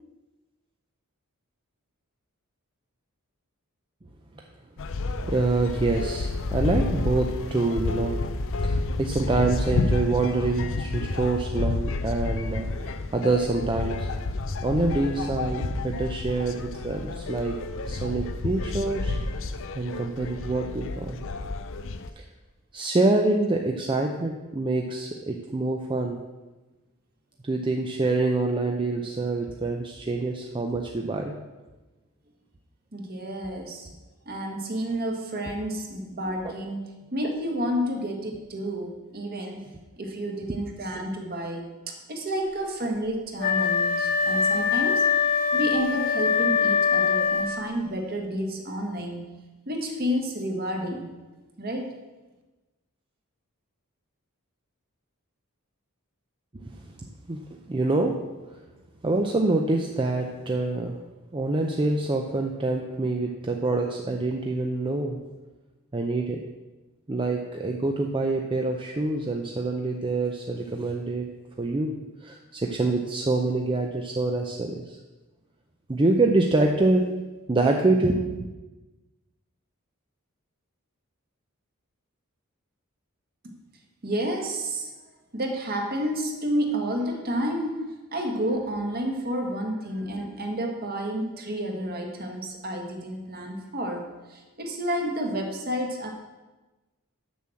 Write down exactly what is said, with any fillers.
Uh, yes, I like both too, you know. Like sometimes I enjoy wandering through stores alone, and uh, others sometimes. On the day side, better shared with friends, like sending pictures and comparing what we got. Sharing the excitement makes it more fun. Do you think sharing online deals uh, with friends changes how much we buy? And seeing a friend's bargain makes you want to get it too, even if you didn't plan to buy. It's like a friendly challenge, and sometimes we end up helping each other and find better deals online, which feels rewarding, right? You know, I've also noticed that uh, online sales often tempt me with the products I didn't even know I needed. Like I go to buy a pair of shoes and suddenly there's a recommended for you section with so many gadgets or accessories. Do you get distracted that way too? Yes, that happens to me all the time. I go online for one thing and end up buying three other items I didn't plan for. It's like the websites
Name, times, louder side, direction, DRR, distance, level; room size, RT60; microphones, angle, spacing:
sound 1, 4.8-22.1, left 3 dB, 60° left, 0.6 m, -30 dB
voice 1, 5.2-8.2 8.6-14.1 14.6-17.6 17.8-19.1 19.8-21.2 22.2-22.3 22.7-26.2 27.4-31.3 36.4-36.5 57.3-58.1 59.0-61.0 61.3-65.2 65.9-66.4 67.1-71.3 71.6-71.9 72.2-75.0 75.9-77.1 77.5-78.4, right 2 dB, 25° right, 2 dB, 0.6 m, -26 dB
voice 2, 32.9-33.9 34.2-39.6 40.0-45.1 45.5-49.2 49.7-51.1 51.6-52.0 84.0-84.9 85.3-96.1, equal, 45° right, 2 dB, 1.5 m, -30 dB
Wind instrument woodwind instrument, 43.4-47.8, left 6 dB, 40° left, 1.0 m, -23 dB
7.1 x 6.1 x 7.6 m, 1.1 s
head